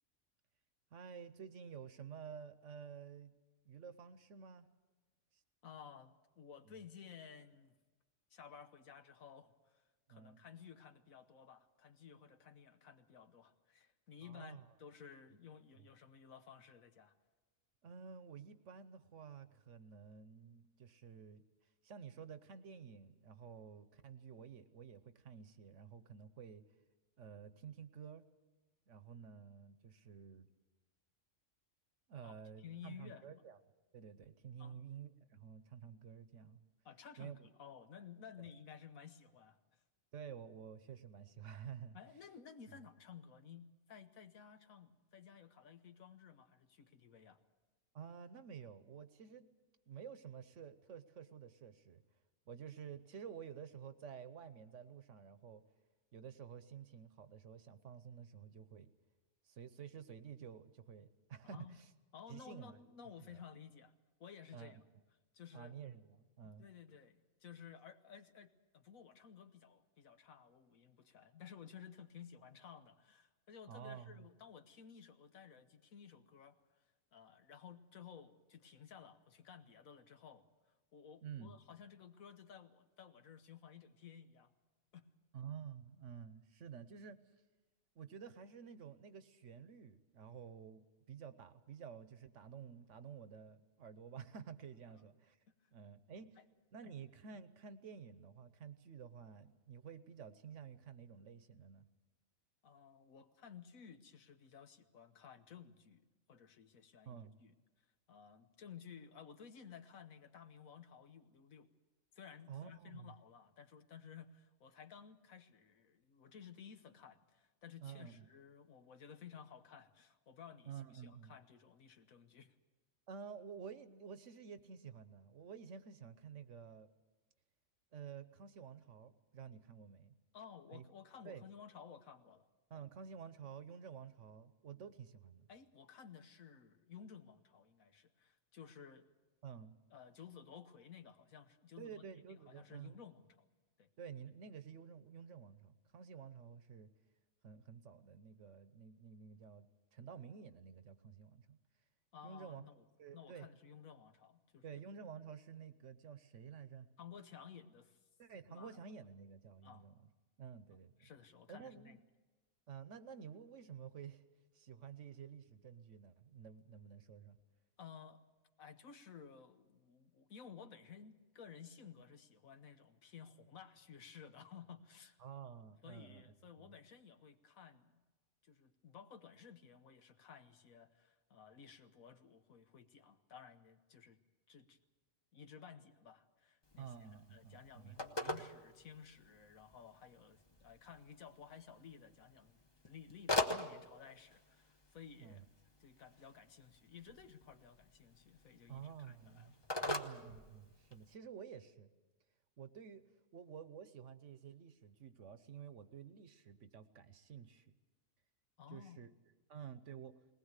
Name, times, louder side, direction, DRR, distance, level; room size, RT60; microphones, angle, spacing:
voice 1, 0.9-3.4 3.6-4.7 6.6-6.8 10.1-10.4 14.2-14.7 15.8-15.9 17.8-21.4 21.8-26.6 27.2-28.2 28.9-30.5 32.1-33.6 33.9-36.6 37.2-37.4 40.1-42.0 42.7-42.8 47.9-49.5 49.9-52.0 52.5-55.6 56.1-58.9 59.4-61.8 62.3-62.8 63.3-63.4 64.5-64.8 65.5-66.7 73.7-74.3 81.2-81.6 85.3-87.2 87.9-95.4 95.7-96.3 96.7-101.8 107.1-107.4 112.5-113.1 117.8-118.3 120.7-121.3 123.1-126.9 127.9-130.1 130.7-130.8 131.2-131.4 132.7-135.5 139.4-139.7 141.8-143.0 144.0-146.9 147.4-149.7 149.9-151.6 152.2-152.6 153.0-153.5 154.6-156.9 158.2-160.1 160.4-161.1 161.5-162.0 162.7-164.2 164.5-167.4 175.2-176.7 186.8-188.0 188.2-188.5 195.2-195.5 198.7-201.9 202.6-203.0 203.3-207.7 208.7-209.1 209.5-210.1, right 7 dB, 65° right, 12 dB, 1.1 m, -51 dB
voice 2, 5.6-7.7 8.3-9.8 10.1-17.2 32.2-33.4 34.6-34.8 36.8-39.6 41.9-47.4 61.4-61.8 62.1-63.9 64.2-64.8 65.3-65.8 66.4-76.6 77.1-80.4 80.9-84.5 84.9-85.1 94.9-95.0 95.5-95.6 102.6-106.0 106.3-107.5 108.1-111.7 112.1-122.5 130.3-132.5 135.5-139.1 139.9-142.0 142.5-143.3 143.8-143.9 152.1-152.8 153.1-154.8 157.0-158.0 158.5-158.8 159.6-159.9 160.7-162.0 167.8-168.2 168.6-175.2 175.8-178.0 178.4-184.2 184.5-184.8 185.3-192.6 192.8-195.4 195.8-199.6 208.6-209.1, left 7 dB, 80° left, 9 dB, 1.5 m, -56 dB
Telephone, 186.6-201.1, left 2 dB, 20° left, 0.9 m, -44 dB
20.5 x 19.0 x 8.1 m, 1.2 s
omnidirectional pair, 1.4 m